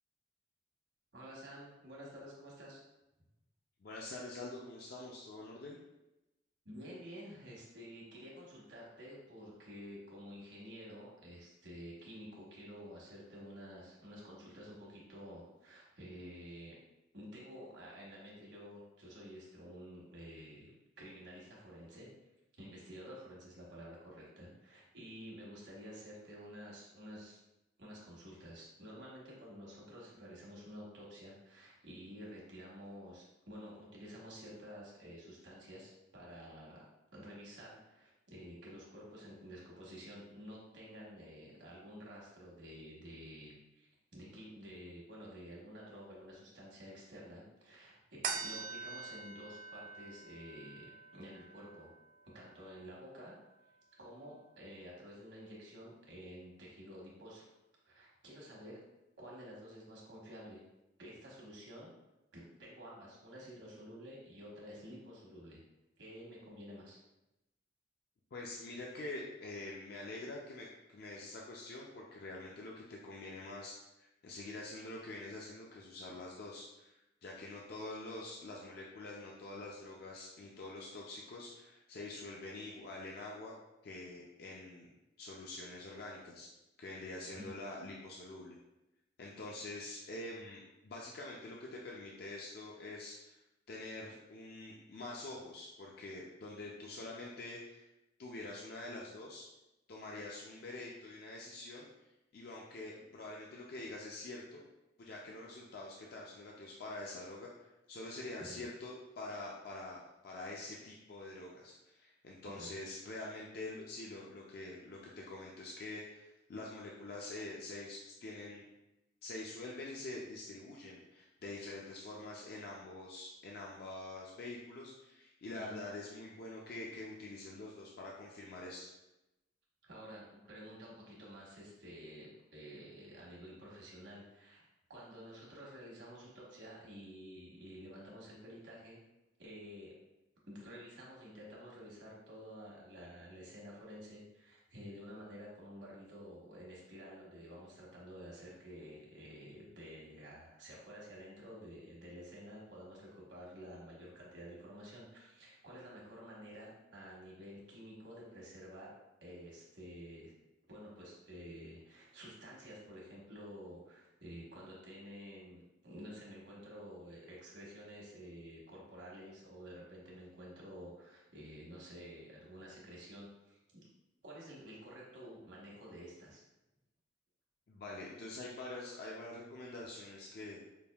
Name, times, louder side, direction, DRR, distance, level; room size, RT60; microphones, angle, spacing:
voice 1, 1.1-2.8 6.6-16.7 17.1-22.1 22.6-27.4 27.8-36.8 37.1-51.9 52.2-53.3 54.0-57.5 57.8-58.8 59.2-60.6 61.0-61.9 62.3-65.6 66.0-67.0 87.4-87.5 108.4-108.6 112.4-112.7 125.5-125.8 129.8-139.0 139.4-139.9 140.5-158.9 159.2-160.4 160.7-173.8 174.2-176.4, equal, 70° right, -4 dB, 1.1 m, -51 dB
voice 2, 3.8-5.8 68.3-83.5 83.8-84.9 85.2-86.5 86.8-88.6 89.2-93.4 93.7-97.9 98.2-99.4 99.9-104.6 105.0-118.6 119.2-128.9 177.7-180.6, left 2 dB, 55° left, -2 dB, 0.4 m, -46 dB
sound 1, 48.2-55.0 55.4-55.5, right 5 dB, 40° right, 0.3 m, -46 dB
5.2 x 2.5 x 2.3 m, 0.94 s
head